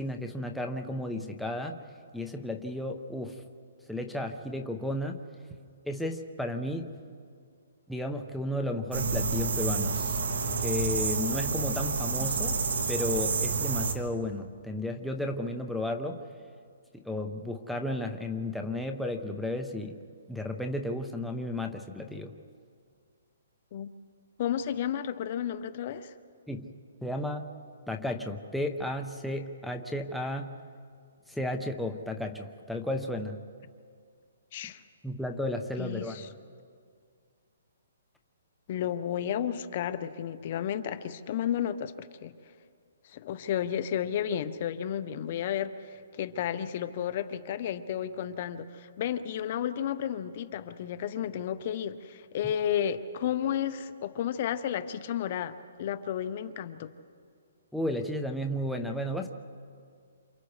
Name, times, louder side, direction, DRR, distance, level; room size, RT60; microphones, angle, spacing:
voice 1, 0.0-1.8 2.1-3.4 3.9-5.2 5.8-6.9 7.9-10.2 10.6-12.6 12.9-16.2 16.9-20.0 20.3-22.3 26.5-26.7 27.0-27.5 27.9-30.6 31.3-33.4 35.0-36.3 57.7-59.3, left 1 dB, ahead, 2 dB, 0.7 m, -33 dB
Outdoor Ambience - Cicadas, 8.9-13.9, right 4 dB, 70° right, 2.2 m, -29 dB
voice 2, 24.4-26.1 34.5-34.8 35.8-36.3 38.7-42.3 43.0-56.9, left 9 dB, 35° left, 11 dB, 0.7 m, -32 dB
29.0 x 28.0 x 3.2 m, 2.2 s
hypercardioid pair, 165°, 0 cm